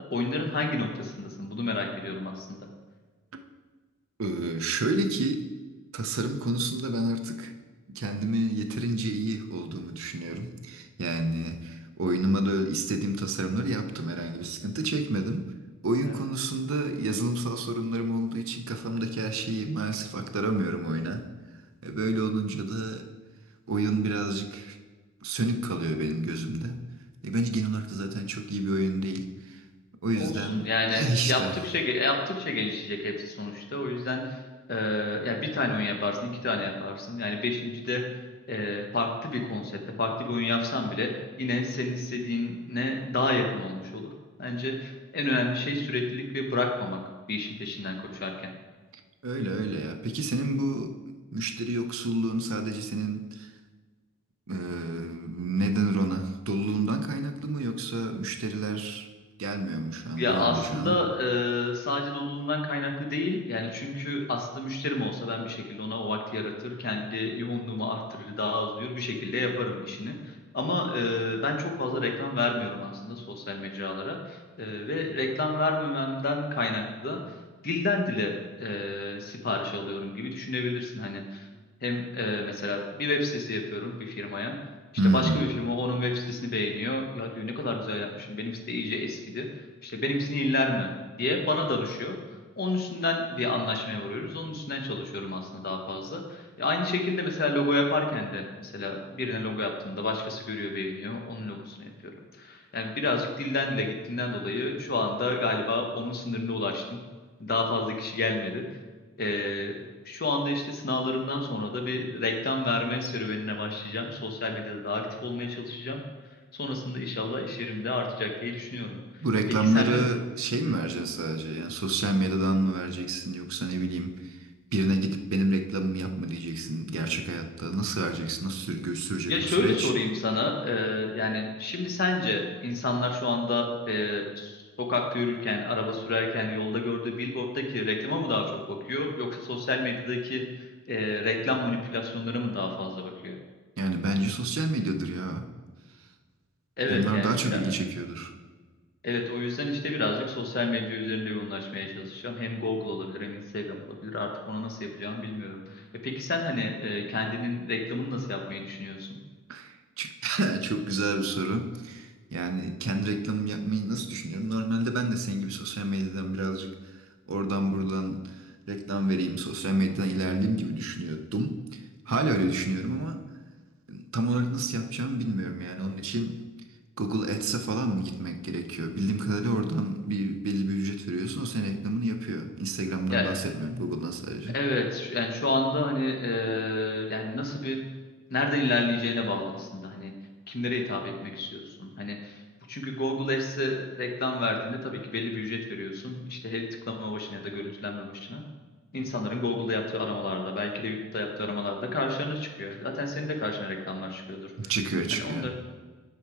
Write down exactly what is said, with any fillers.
Oyunların hangi noktasındasın? Bunu merak ediyorum aslında. Ee, şöyle ki tasarım konusunda ben artık kendimi yeterince iyi olduğumu düşünüyorum. Yani oyunuma da öyle istediğim tasarımları yaptım. Herhangi bir sıkıntı çekmedim. Oyun Evet. konusunda yazılımsal sorunlarım olduğu için kafamdaki her şeyi maalesef aktaramıyorum oyuna. E, Böyle olunca da oyun birazcık sönük kalıyor benim gözümde. E, Bence genel olarak da zaten çok iyi bir oyun değil. O yüzden Olsun. Yani işte. yaptıkça ge- yaptıkça gelişecek hepsi sonuçta. O yüzden e, ya bir tane oyun yaparsın, iki tane yaparsın. Yani beşincide e, farklı bir konsepte, farklı bir oyun yapsan bile yine senin istediğine daha yakın olmuş olur. Bence en önemli şey süreklilik ve bırakmamak bir işin peşinden koşarken. Öyle öyle ya. Peki senin bu müşteri yoksulluğun sadece senin eee ne denir ona? Doluluğundan kaynaklı mı yoksa müşteriler gelmiyor mu şu an? Ya Var mı şu an? aslında e, sadece doluluğundan kaynaklı değil. Yani çünkü aslında müşterim olsa ben bir şekilde ona o vakti yaratır, kendi yoğunluğumu arttırır, daha az uyur bir şekilde yaparım işini. Ama e, ben çok fazla reklam vermiyorum aslında sosyal mecralara. E, ve reklam vermememden kaynaklı da dilden dile e, sipariş alıyorum gibi düşünebilirsin. Hani hem e, mesela bir web sitesi yapıyorum bir firmaya. İşte başka bir Hmm. firma onun web sitesini beğeniyor. Ya diyor ne kadar güzel yapmışım. Benim site iyice eskidi. İşte benimkisini yeniler mi diye bana danışıyor. Onun üstünden bir anlaşmaya varıyoruz. Onun üstünden çalışıyorum aslında daha fazla. E, aynı şekilde mesela logo yaparken de mesela birine logo yaptığımda başkası görüyor beğeniyor. Onun logosunu yapıyorum. Yani birazcık dilden dile gittiğinden dolayı şu anda galiba onun sınırına ulaştım. Daha fazla kişi gelmedi. Ee, Şu anda işte sınavlarımdan sonra da bir reklam verme serüvenine başlayacağım. Sosyal medyada daha aktif olmaya çalışacağım. Sonrasında inşallah iş yerim de artacak diye düşünüyorum. Bu Peki sen mes reklamları şey mi vereceğiz sadece? Yani sosyal medyadan mı vereceksin yoksa ne bileyim birine gidip benim reklamımı yapma diyeceksin. Gerçek hayatta nasıl vereceksin? Nasıl sür gö- sürecek Ya bu şöyle süreç? sorayım sana, e, yani şimdi sence insanlar şu anda e, sokakta yürürken, araba sürerken, yolda gördüğü billboarddaki reklama mı daha çok bakıyor, yoksa sosyal medyadaki e, reklam manipülasyonlarına mı daha fazla bakıyor? Yani bence sosyal medyadır ya. Evet Onlar daha yani çok ilgi biraz. çekiyordur. Evet, o yüzden işte birazcık sosyal medya üzerinde yoğunlaşmaya çalışacağım. Hem Google olabilir hem Instagram olabilir. Artık onu nasıl yapacağımı bilmiyorum. E peki sen hani e, kendinin reklamını nasıl yapmayı düşünüyorsun? Çok, çok güzel bir soru. Yani kendi reklamımı yapmayı nasıl düşünüyorum? Normalde ben de senin gibi sosyal medyadan birazcık oradan buradan reklam vereyim, sosyal medyadan ilerleyeyim gibi düşünüyordum. Hala öyle düşünüyorum ama tam olarak nasıl yapacağımı bilmiyorum yani. Onun için Google Ads'e falan mı gitmek gerekiyor? Bildiğim kadarıyla oradan bir belli bir ücret veriyorsun, o senin reklamını yapıyor. Instagram'dan Ya bahsetmiyorum, Google'dan sadece. evet, şu- yani şu anda hani e, yani nasıl bir nereden ilerleyeceğine bağlı aslında. Hani kimlere hitap etmek istiyorsun? Hani bu, çünkü Google Ads'e reklam verdiğinde tabii ki belli bir ücret veriyorsun. İşte her tıklama başına ya da görüntülenme başına. İnsanların Google'da yaptığı aramalarda, belki de YouTube'da yaptığı aramalarda karşılarına çıkıyor. Zaten senin de karşına reklamlar çıkıyordur. Çıkıyor Hani çıkıyor. onlar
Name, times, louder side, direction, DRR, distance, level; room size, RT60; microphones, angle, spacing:
voice 1, 0.1-2.6 16.0-16.2 30.1-34.4 34.7-38.0 38.5-41.1 41.4-44.1 44.4-47.0 47.3-48.5 60.2-77.2 77.6-81.5 81.8-84.6 85.0-89.5 89.8-90.9 91.2-92.2 92.6-102.1 102.4-107.0 107.4-108.6 109.2-116.0 116.5-120.0 120.6-120.7 129.3-143.4 146.8-147.6 149.0-159.2 183.1-183.3 184.5-187.8 188.3-190.1 190.5-192.4 192.7-198.4 198.9-204.7 205.1-205.6, left 2 dB, 45° left, 4 dB, 1.0 m, -30 dB
voice 2, 4.2-5.5 5.9-7.5 7.9-15.4 15.8-21.2 21.8-23.0 23.7-24.8 25.2-26.8 27.2-29.6 30.0-31.5 49.2-50.9 51.3-53.5 54.5-59.1 59.4-60.9 85.0-85.4 119.2-124.4 124.7-129.9 143.8-145.4 146.9-148.3 159.5-166.7 167.3-173.2 173.9-176.4 177.0-184.6 204.6-205.5, right 2 dB, 75° right, 8 dB, 0.7 m, -29 dB
8.8 x 5.9 x 4.8 m, 1.3 s
head